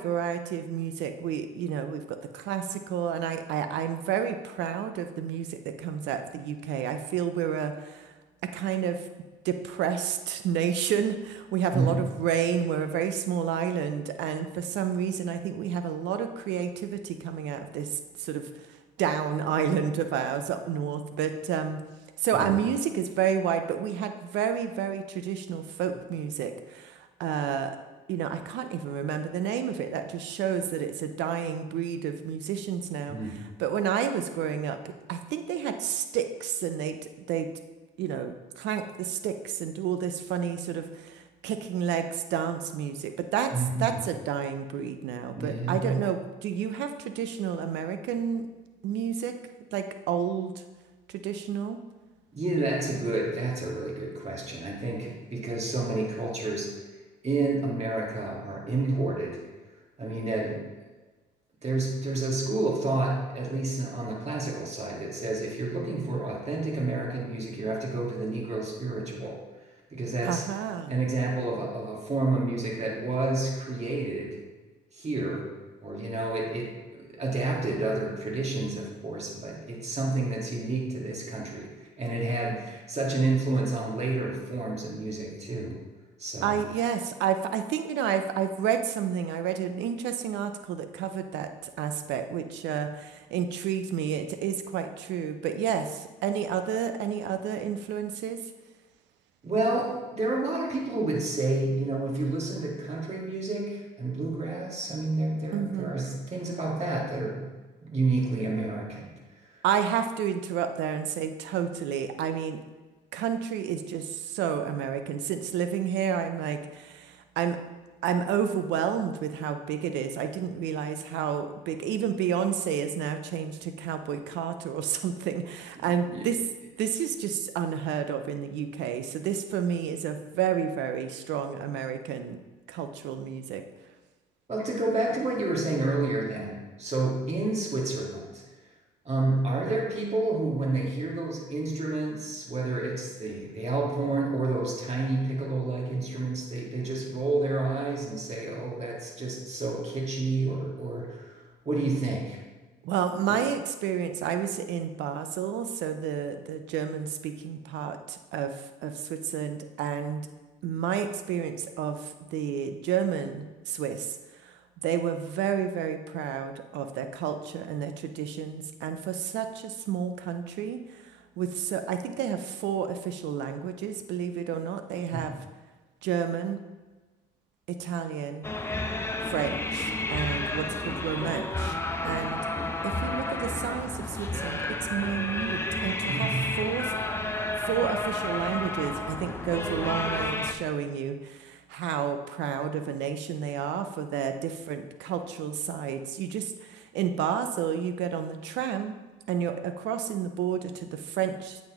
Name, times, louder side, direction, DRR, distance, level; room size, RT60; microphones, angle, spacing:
voice 1, 0.0-8.1 8.4-9.1 9.4-21.8 22.2-27.8 28.1-37.5 38.0-43.5 43.8-48.5 48.8-49.3 49.7-50.5 51.1-51.8 70.2-70.9 86.4-98.4 105.5-105.9 109.6-112.6 113.1-117.6 118.0-126.4 126.8-132.4 132.7-133.6 152.8-160.2 160.6-164.2 164.4-164.6 164.8-175.3 176.0-176.6 177.7-178.5 179.3-181.8 182.0-182.4 182.8-186.9 187.7-199.0 199.3-201.6, right 8 dB, 75° right, 9 dB, 0.5 m, -30 dB
voice 2, 43.5-44.0 45.3-46.1 52.3-56.8 57.2-59.5 60.0-60.6 61.6-69.4 69.9-70.4 70.9-74.4 74.9-75.5 75.8-85.8 86.2-86.6 99.4-107.5 107.8-109.1 109.5-109.6 126.1-126.3 134.5-138.4 139.1-152.4 175.1-175.3 186.1-186.5, right 2 dB, 35° right, -1 dB, 1.7 m, -30 dB
sound 1, 178.4-190.5, left 2 dB, 15° left, 0.5 m, -31 dB
8.4 x 4.0 x 3.0 m, 1.2 s
supercardioid pair, 60°, 18 cm